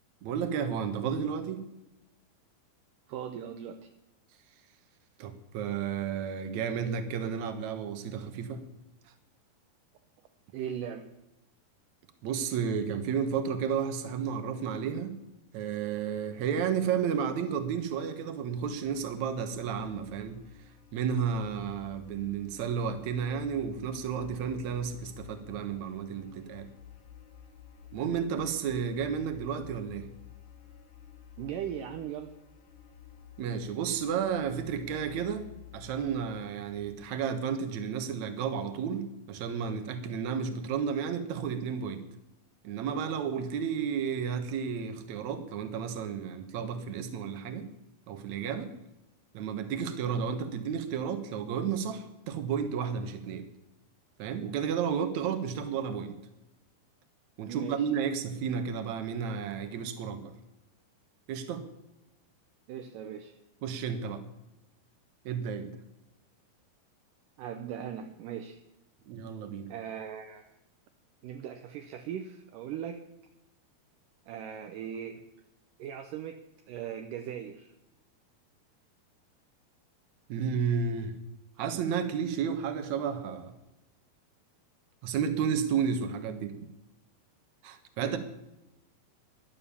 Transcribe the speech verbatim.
بقول لك ايه، هو انت فاضي دلوقتي؟ فاضي اه دلوقتي. طب آه، جاي منك كده نلعب لعبة بسيطة خفيفة. ايه اللعب؟ بص، كان في من فترة كده واحد صاحبنا عرفنا عليها. آه، هي يعني فاهم، نبقى قاعدين جادين شوية كده فبنخش نسأل بعض أسئلة عامة، فاهم؟ منها بن- بنسلي وقتنا يعني، وفي نفس الوقت فاهم تلاقي نفسك استفدت بقى من المعلومات اللي بتتقال. المهم انت بس جاي منك دلوقتي ولا ايه؟ جاي يا عم يلا. ماشي، بص بقى في تريكايه كده عشان آه، يعني حاجه ادفانتج للناس اللي هتجاوب على طول، عشان ما نتاكد انها مش بترندم، يعني بتاخد اتنين بوينت. انما بقى لو قلت لي هات لي اختيارات، لو انت مثلا متلخبط في الاسم ولا حاجه او في الاجابه، لما بديك اختيارات او انت بتديني اختيارات، لو جاوبنا صح تاخد بوينت واحده مش اتنين. فاهم؟ وكده كده لو جاوبت غلط مش تاخد ولا بوينت. ونشوف بقى مين ماشي. هيكسب فينا كده، بقى مين هيجيب سكور اكبر. قشطه. قشطة يا باشا. خش انت بقى. ابدا انت. هبدأ أنا ماشي. يلا بينا. آه نبدأ خفيف خفيف أقول لك. آه إيه إيه عاصمة آه الجزائر؟ مم. حاسس انها كليشيه وحاجه شبه عاصمه تونس، تونس والحاجات دي. فاتك.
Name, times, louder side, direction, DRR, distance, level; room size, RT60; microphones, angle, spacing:
voice 1, 0.2-1.6 5.2-8.6 12.2-15.1 15.5-20.4 20.9-26.7 27.9-30.1 33.4-35.5 35.7-42.0 42.6-47.7 48.1-48.7 49.3-53.5 54.2-56.2 57.4-60.3 61.3-61.6 63.6-64.2 65.2-65.7 69.1-69.7 80.3-81.2 81.6-83.5 85.0-86.7 87.6-88.2, right 7 dB, 60° right, 9 dB, 2.2 m, -32 dB
voice 2, 3.1-3.9 10.5-11.0 31.4-32.3 57.5-57.9 62.7-63.3 67.4-68.6 69.7-70.5 71.2-73.0 74.3-75.2 75.8-76.4 76.7-77.7 88.0-88.2, right 9 dB, 75° right, 6 dB, 2.1 m, -39 dB
sound 1, 18.7-36.9, left 10 dB, 80° left, 4.0 m, -52 dB
14.5 x 11.0 x 6.9 m, 0.92 s
omnidirectional pair, 4.5 m